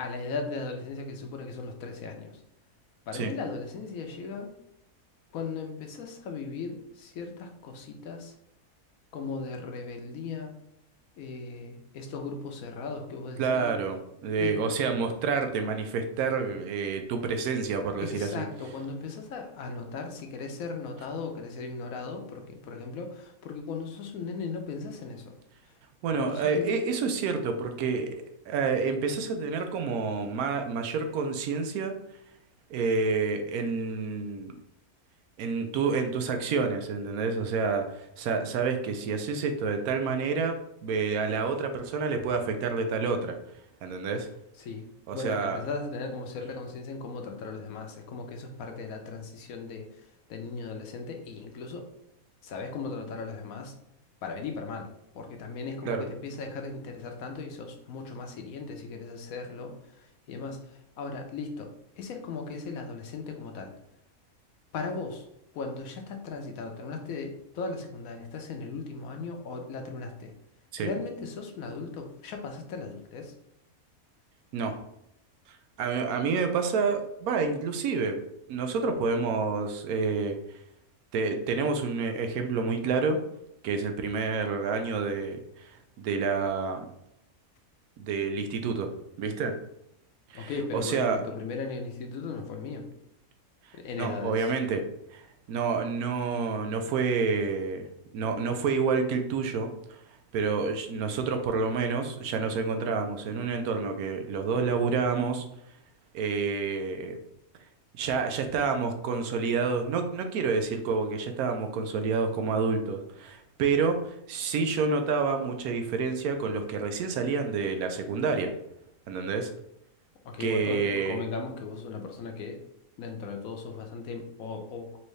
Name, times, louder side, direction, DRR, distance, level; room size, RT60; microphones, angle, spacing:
voice 1, 0.0-2.4 3.1-4.5 5.3-8.3 9.1-10.5 11.2-13.8 14.4-14.6 18.0-25.4 26.1-26.7 44.6-44.9 45.1-50.0 50.3-51.9 52.4-53.8 54.2-54.9 55.1-63.7 64.7-65.2 65.5-70.3 70.8-73.3 90.3-92.9 93.7-94.5 120.2-122.6 123.0-125.0, left 4 dB, 75° left, 4 dB, 1.1 m, -37 dB
voice 2, 13.4-18.4 26.0-32.0 32.7-34.6 35.4-40.6 40.8-43.4 43.8-44.3 45.1-45.6 55.8-56.0 70.7-70.9 74.5-74.8 75.5-78.2 78.5-80.4 81.1-83.2 83.6-86.9 88.0-88.9 89.2-89.5 90.3-91.2 93.7-94.8 95.1-97.9 98.1-99.7 100.3-105.4 106.1-107.2 107.9-118.5 119.1-119.5 120.4-121.2, right 4 dB, 85° right, 6 dB, 1.1 m, -29 dB
4.4 x 2.7 x 3.1 m, 0.79 s
omnidirectional pair, 1.5 m